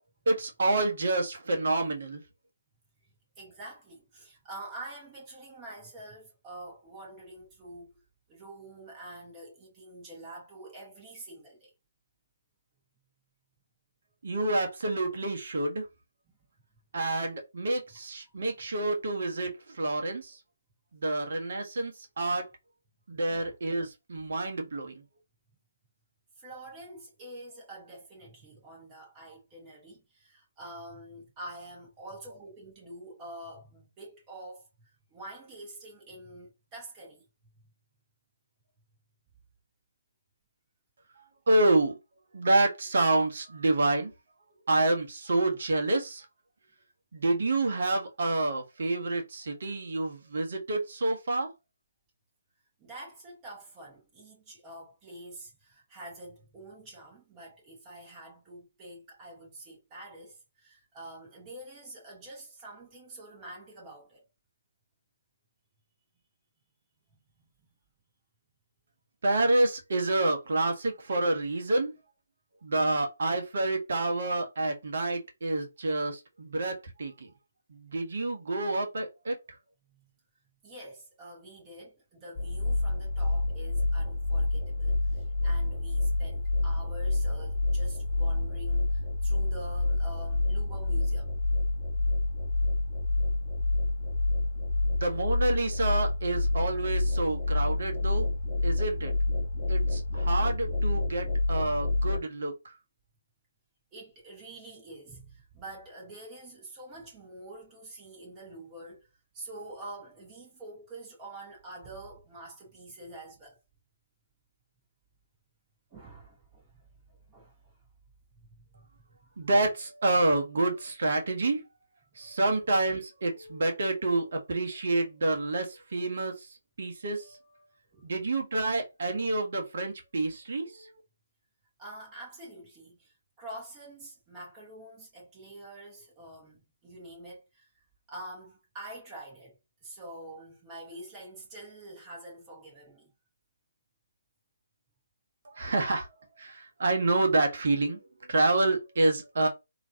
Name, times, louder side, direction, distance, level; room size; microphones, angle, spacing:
voice 1, 0.3-2.2 14.2-15.8 16.9-20.4 20.9-22.4 23.1-25.0 41.2-41.9 42.3-44.1 44.7-46.2 47.1-51.5 69.2-71.9 72.6-77.3 77.7-79.3 94.9-98.3 98.6-99.1 99.7-102.5 119.4-121.6 122.2-126.5 126.8-127.4 128.0-130.9 145.5-146.1 146.4-148.0 148.3-149.5, right 2 dB, 60° right, 1.4 m, -28 dB
voice 2, 3.4-8.0 8.3-11.7 16.3-16.4 18.4-18.5 23.3-23.5 26.4-37.5 52.8-64.2 67.1-67.7 79.9-80.0 80.6-91.4 103.9-109.1 109.3-113.6 115.9-117.8 118.3-118.9 122.1-122.2 127.9-128.1 131.8-137.7 138.1-143.1, right 1 dB, 20° right, 2.4 m, -46 dB
sound 1, 82.4-102.2, left 2 dB, 20° left, 1.1 m, -28 dB
3.9 x 3.1 x 2.9 m
figure-of-eight pair, 145°, 0 cm